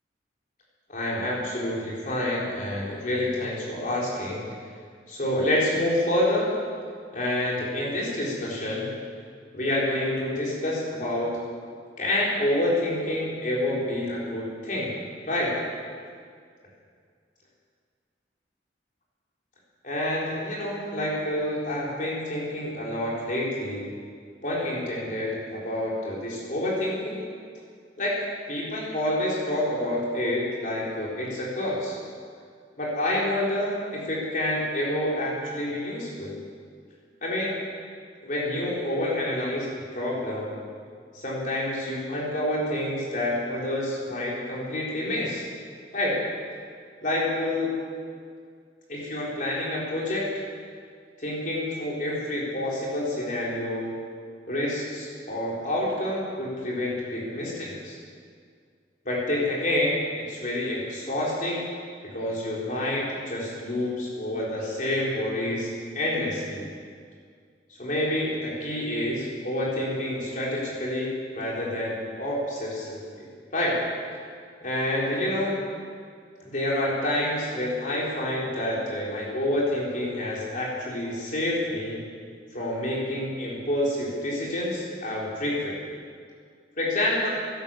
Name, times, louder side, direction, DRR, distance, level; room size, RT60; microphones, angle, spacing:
voice 1, 0.9-4.4 5.1-6.5 7.1-8.9 9.5-11.4 12.0-15.0 15.3-15.5 19.8-23.9 24.4-27.2 28.0-28.2 28.5-32.0 32.8-36.3 37.2-37.6 38.2-39.7 39.9-40.5 41.1-45.5 45.9-46.2 47.0-47.7 48.9-50.3 51.2-53.9 54.5-58.0 59.0-61.6 62.0-65.7 65.9-66.6 67.8-73.3 73.5-73.8 74.6-75.6 76.4-82.0 82.5-85.8 86.8-87.3, left 1 dB, 45° left, -5 dB, 4.5 m, -28 dB
17.0 x 11.0 x 7.3 m, 2.1 s
head